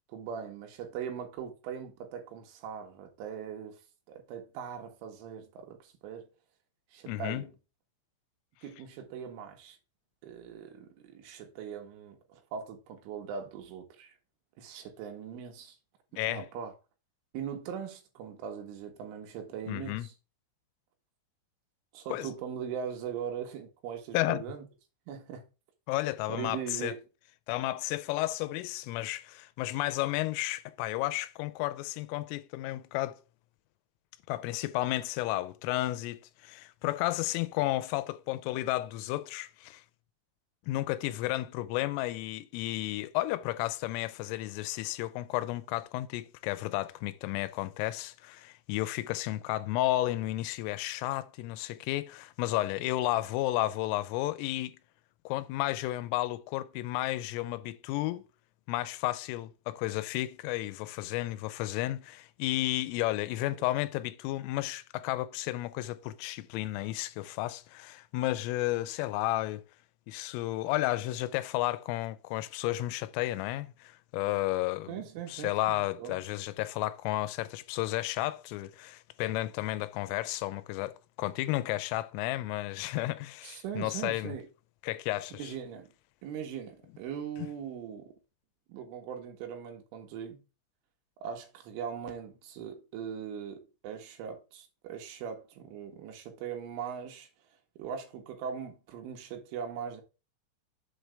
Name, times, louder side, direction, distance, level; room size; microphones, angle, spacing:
voice 1, 0.1-3.8 4.1-6.3 6.9-7.5 8.6-9.8 10.2-14.2 14.6-15.8 16.3-16.7 17.3-20.1 21.9-24.7 25.1-25.4 26.3-27.0 74.9-76.2 83.4-84.5 85.4-85.9 86.2-88.1 88.7-90.4 91.2-97.3 97.8-100.0, right 7 dB, 80° right, 3.8 m, -40 dB
voice 2, 7.1-7.4 16.2-16.4 19.7-20.1 22.1-22.3 24.1-24.4 25.9-26.9 27.5-33.2 34.3-39.8 40.7-54.8 55.3-58.2 58.7-69.6 70.1-75.0 75.3-84.3 84.8-85.5 87.4-87.5, left 16 dB, 90° left, 3.2 m, -32 dB
7.8 x 3.4 x 6.3 m
omnidirectional pair, 5.8 m